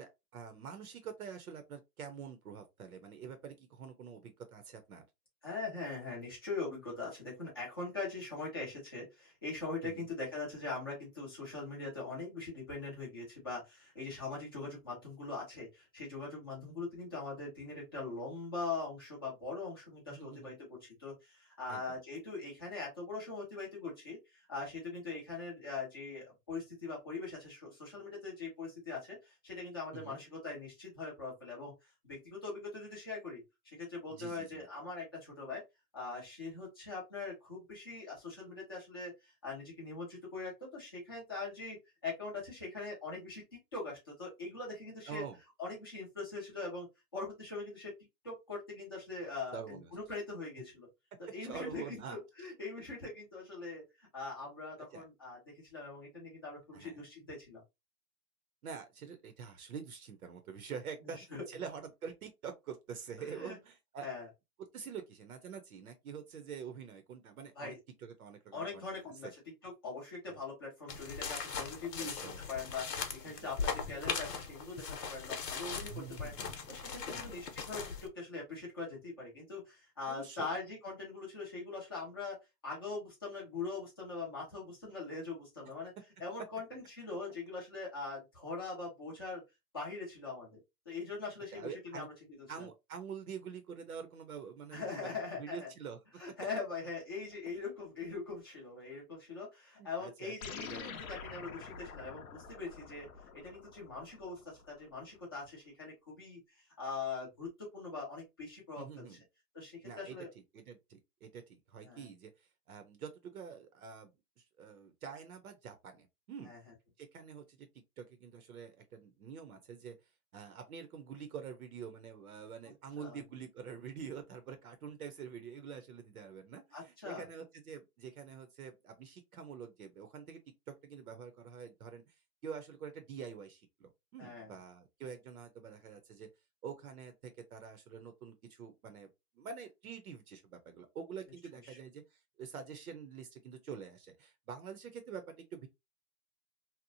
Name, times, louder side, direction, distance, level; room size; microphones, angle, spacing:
voice 1, 0.0-5.0 9.8-10.0 20.1-20.5 21.7-22.0 29.9-30.2 34.1-34.7 45.1-45.4 49.5-49.9 51.3-52.2 54.9-55.0 56.7-57.0 58.6-64.1 64.7-67.8 68.0-69.3 72.0-72.6 73.3-73.5 75.9-76.7 77.2-77.3 80.1-80.5 91.5-92.1 92.5-95.1 95.4-96.2 99.8-101.2 108.8-109.2 109.8-112.3 112.7-116.5 117.0-117.7 118.0-120.0 120.3-130.4 130.7-132.1 132.4-136.3 136.6-139.1 139.3-145.7, right 7 dB, 60° right, 0.6 m, -47 dB
voice 2, 5.4-31.7 32.0-35.6 35.9-45.2 45.6-46.9 47.1-47.9 48.2-50.9 51.2-57.6 61.0-61.4 63.2-63.6 64.0-64.3 67.6-67.8 68.5-72.2 72.5-72.9 73.1-76.3 76.7-85.9 86.2-89.4 89.7-90.6 90.9-92.7 94.7-95.7 96.2-109.2 109.5-110.3 111.8-112.1 116.4-116.7 123.0-123.2 126.7-127.2 134.2-134.6 141.6-141.8, left 3 dB, 15° left, 0.5 m, -42 dB
sound 1, 70.9-78.1, left 5 dB, 80° left, 0.9 m, -40 dB
sound 2, 100.4-105.1, left 7 dB, 60° left, 0.6 m, -48 dB
2.8 x 2.0 x 2.5 m
hypercardioid pair, 155°, 49 cm